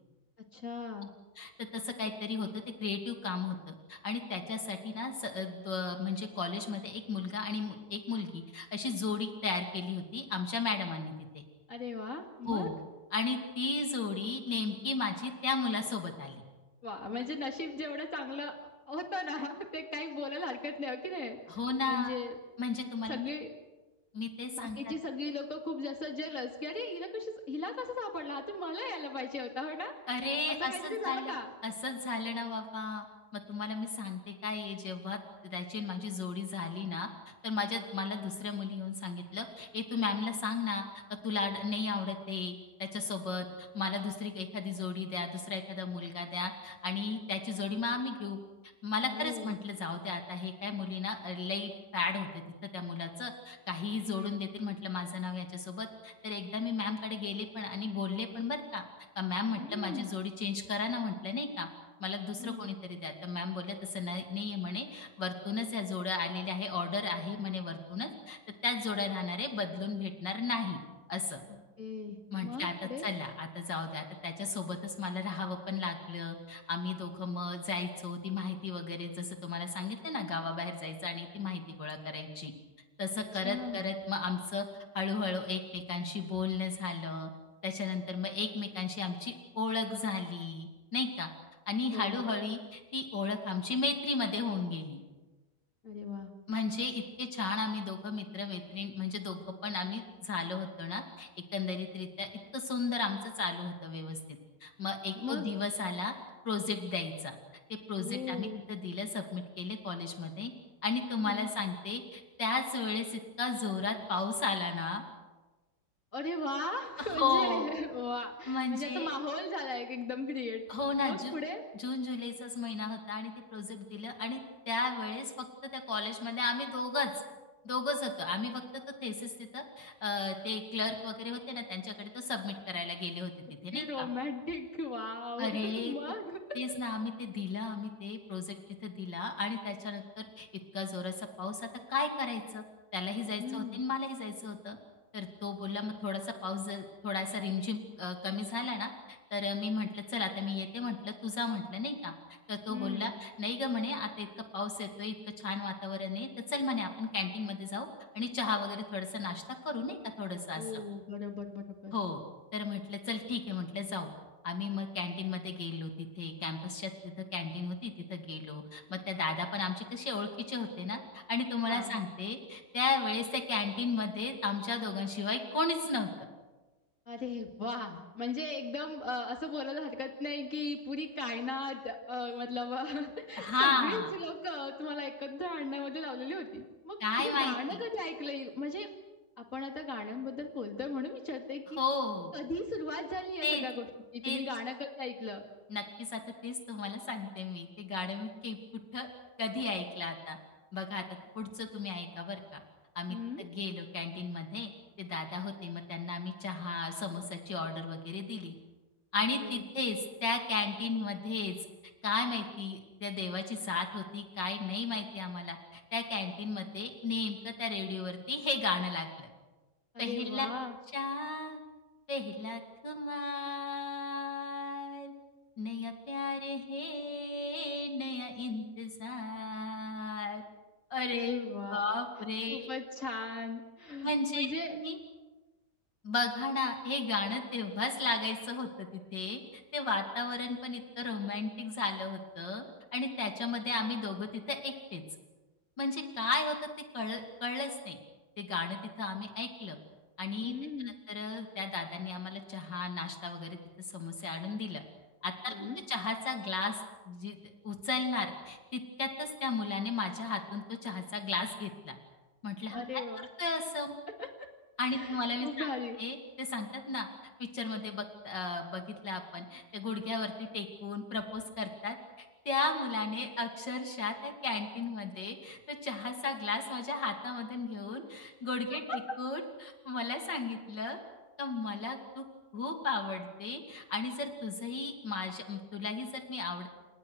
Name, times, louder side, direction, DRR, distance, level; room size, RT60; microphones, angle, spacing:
voice 1, 0.5-1.1 11.7-12.7 16.8-18.5 18.9-21.4 21.9-22.3 23.1-23.5 24.5-30.0 30.5-31.5 49.0-49.6 54.0-54.4 59.6-60.1 62.4-62.7 71.8-73.1 83.1-83.8 91.9-92.2 95.8-96.3 105.1-105.5 108.0-108.6 111.2-111.5 116.1-120.6 121.0-121.7 133.7-136.4 143.3-143.8 152.7-153.1 160.5-161.9 171.6-171.9 177.1-188.9 189.4-191.8 192.3-193.9 194.1-195.4 203.1-203.4 209.4-209.6 219.9-220.8 231.1-231.9 232.5-234.8 250.5-250.9 255.5-255.8 262.7-263.3 264.1-264.3 264.9-266.0 278.7-279.0, left 3 dB, 50° left, 3 dB, 2.7 m, -38 dB
voice 2, 1.4-2.5 2.8-11.4 12.5-12.8 13.1-16.4 21.6-22.1 22.6-23.3 24.1-24.9 30.1-31.4 31.6-33.1 33.3-37.1 37.4-40.8 41.2-48.4 48.8-52.4 52.7-58.8 59.2-61.7 62.0-70.8 71.1-71.4 72.3-82.5 83.0-84.7 84.9-87.3 87.6-91.3 91.7-95.0 96.5-104.2 104.6-106.1 106.5-107.4 107.7-110.5 110.8-115.0 117.0-117.7 118.5-119.1 120.7-121.3 121.8-124.4 124.7-125.5 125.7-127.1 127.7-128.6 129.0-133.3 133.6-134.1 135.4-135.9 136.6-138.6 138.8-140.5 140.7-142.6 142.9-144.8 145.1-152.1 152.5-154.3 154.5-157.9 158.2-160.8 161.9-162.2 162.5-164.1 164.4-176.1 183.4-184.1 187.0-187.8 191.8-192.3 193.4-193.6 194.2-194.4 195.7-195.8 196.1-198.6 198.9-199.1 199.4-200.4 200.7-201.0 201.4-202.6 203.0-204.7 205.0-208.6 209.1-211.6 212.0-219.3 220.0-220.5 220.9-221.6 222.1-225.1 225.6-230.4 230.9-231.4 231.7-232.7 234.0-234.5 234.7-235.0 236.0-242.6 242.9-245.0 245.8-246.7 246.9-248.0 248.4-249.8 250.2-250.5 250.8-253.6 253.9-254.8 255.2-256.8 257.1-257.4 257.6-262.0 262.4-263.0 263.4-263.9 264.8-265.7 266.0-267.1 267.4-281.0 281.4-282.2 282.5-286.7, left 4 dB, 85° left, 4 dB, 3.5 m, -35 dB
29.5 x 27.0 x 6.5 m, 1.2 s
omnidirectional pair, 1.9 m